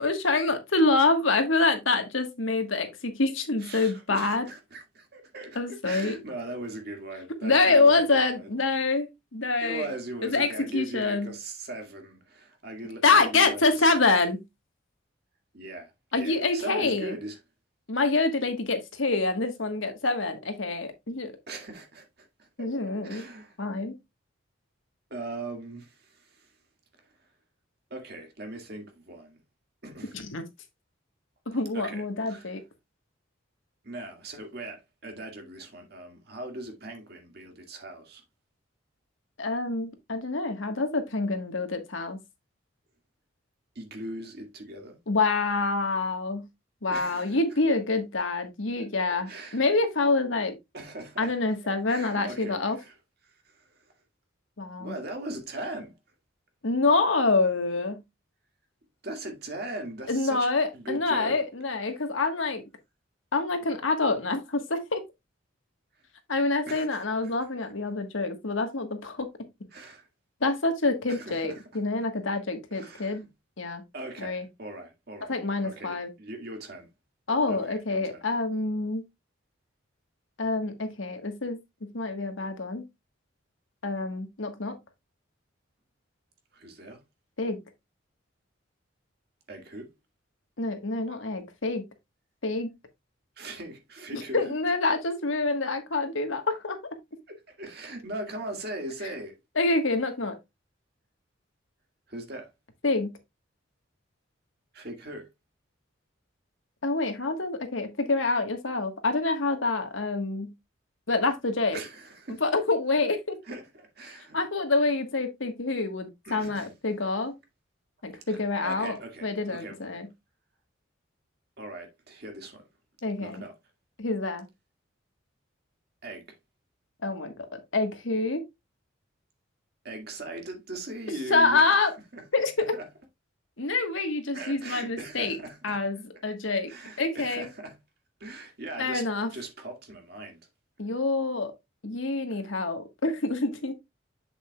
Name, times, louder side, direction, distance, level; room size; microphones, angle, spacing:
voice 1, 0.0-4.5 5.5-6.2 7.4-9.9 10.2-11.3 13.0-14.4 16.1-17.1 17.9-21.3 22.6-23.2 23.6-24.0 30.1-30.4 31.5-32.6 39.4-42.2 45.1-46.5 46.8-50.5 51.2-52.8 54.6-54.9 56.6-58.0 60.1-62.6 63.3-65.0 66.3-69.3 70.4-73.2 73.6-73.8 74.2-74.5 75.3-76.1 77.3-79.0 80.4-82.8 83.8-84.8 87.4-87.6 90.6-91.8 92.4-92.7 94.1-96.8 99.6-100.3 102.8-103.1 106.8-110.5 111.1-111.8 112.4-113.4 114.3-117.4 118.0-120.1 123.0-123.4 124.0-124.4 127.0-128.4 131.3-131.9 132.3-132.6 133.6-135.4 135.6-136.7 137.0-137.5 138.8-139.3 140.8-141.5 141.8-143.7, left 3 dB, 80° left, 1.4 m, -26 dB
voice 2, 3.6-8.5 9.6-14.0 15.5-15.9 16.2-17.4 21.5-22.7 23.0-23.6 25.1-26.5 27.9-29.4 29.8-30.2 31.7-32.5 33.8-38.2 43.8-45.0 46.9-47.4 49.0-49.6 50.7-51.3 51.9-52.9 53.2-53.9 54.8-55.9 59.0-61.4 66.7-67.4 69.7-70.1 71.1-71.6 72.3-72.4 72.7-73.2 73.9-75.4 75.6-76.9 77.5-78.2 86.5-87.0 89.5-89.9 93.4-94.5 97.6-99.4 102.1-102.5 104.7-105.3 111.7-112.4 113.5-114.4 116.2-116.7 118.3-119.8 121.6-122.7 123.2-123.5 126.0-126.3 129.8-131.8 132.1-132.2 132.6-132.8 134.3-135.8 136.7-137.8 138.2-139.0 139.3-140.4, right 2 dB, 55° right, 2.0 m, -40 dB
7.7 x 6.9 x 2.3 m
head